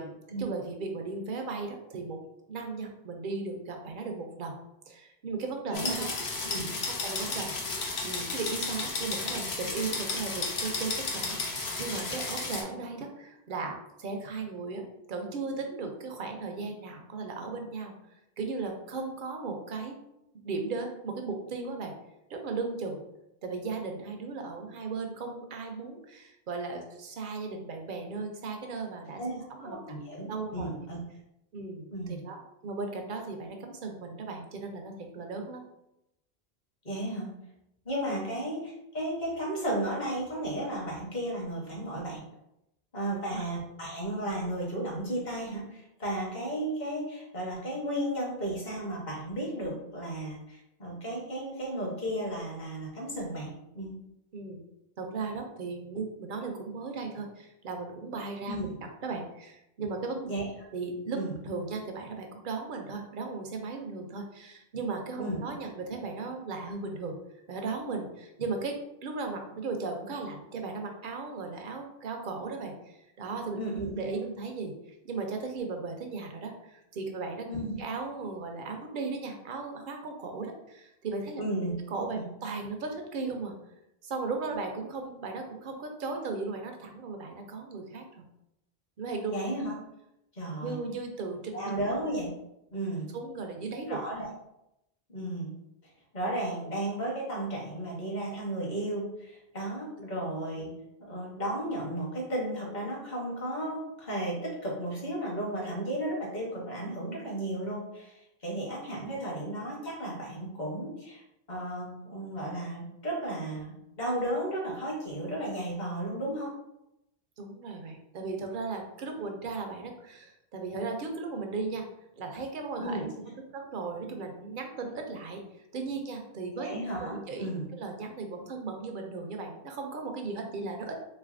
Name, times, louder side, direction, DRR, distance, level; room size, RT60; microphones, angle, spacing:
voice 1, 0.4-2.2 2.5-4.6 4.9-6.0 7.0-7.5 8.0-17.9 18.4-19.9 20.4-21.9 22.3-23.0 23.4-30.0 30.3-30.7 31.5-35.7 38.1-38.2 43.1-43.4 54.3-54.6 55.0-58.7 59.0-60.3 60.7-61.2 61.4-67.2 67.5-68.8 69.0-73.6 73.9-74.7 75.0-77.5 77.8-81.4 81.9-83.5 84.0-88.2 89.0-89.3 90.6-91.7 93.1-94.0 117.4-121.9 122.1-123.0 123.5-125.4 125.7-127.5 127.8-131.0, right 4 dB, 60° right, 3 dB, 0.7 m, -36 dB
sound 1, 5.7-12.6, left 3 dB, 80° left, 1.0 m, -33 dB
voice 2, 5.7-6.1 6.4-6.6 29.2-31.0 31.9-32.2 36.8-37.3 37.8-42.2 42.9-53.9 58.4-58.6 60.3-60.5 61.1-61.3 65.2-65.4 73.6-73.9 77.5-77.7 81.4-81.7 82.2-82.3 89.3-89.7 90.3-90.8 91.5-92.3 92.7-93.1 93.9-94.3 95.1-95.5 96.1-100.7 101.0-111.2 111.5-116.5 122.8-123.1 126.6-127.6, right 1 dB, 45° left, -4 dB, 1.2 m, -34 dB
3.5 x 3.2 x 2.5 m, 0.86 s
omnidirectional pair, 1.1 m